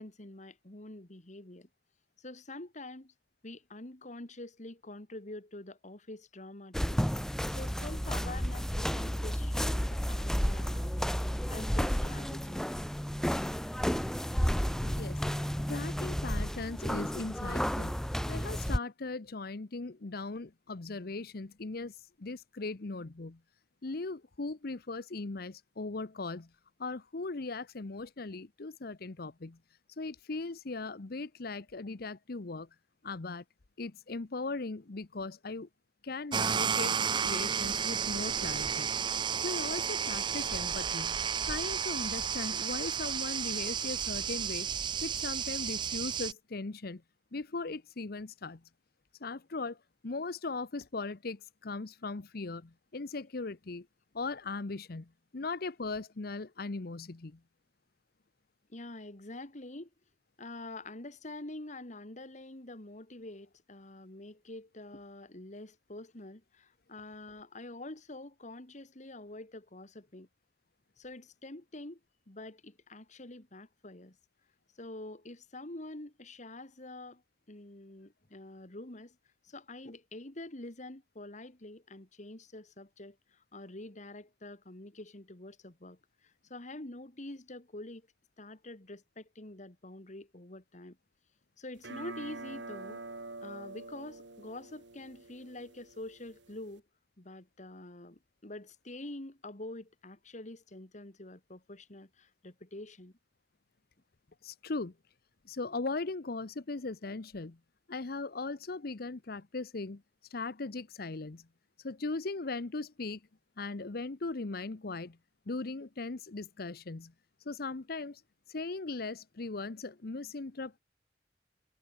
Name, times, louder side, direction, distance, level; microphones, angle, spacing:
voice 1, 0.0-1.7 2.2-3.1 3.4-11.0 11.5-12.7 58.7-59.9 60.4-70.3 71.0-72.0 72.3-74.2 74.8-77.2 77.5-79.2 79.4-88.0 88.4-91.0 91.6-93.0 93.4-96.8 97.2-103.1, left 2 dB, 40° left, 2.1 m, -46 dB
sound 1, 6.7-18.8, equal, 5° left, 0.7 m, -32 dB
voice 2, 14.8-15.2 15.7-23.4 23.8-26.5 26.8-29.6 30.0-32.7 33.0-33.4 33.8-35.7 36.0-38.9 39.4-41.2 41.5-44.7 45.0-47.0 47.3-48.6 49.2-49.8 50.0-53.9 54.1-55.1 55.3-57.4 104.4-104.9 105.4-107.6 107.9-110.0 110.3-111.4 111.8-113.2 113.6-115.2 115.5-117.1 117.4-118.2 118.5-120.8, left 3 dB, 60° left, 0.8 m, -38 dB
sound 2, 36.3-46.3, right 7 dB, 25° right, 0.4 m, -32 dB
Tanpura note A sharp, 91.8-96.8, right 2 dB, 90° right, 3.5 m, -46 dB
head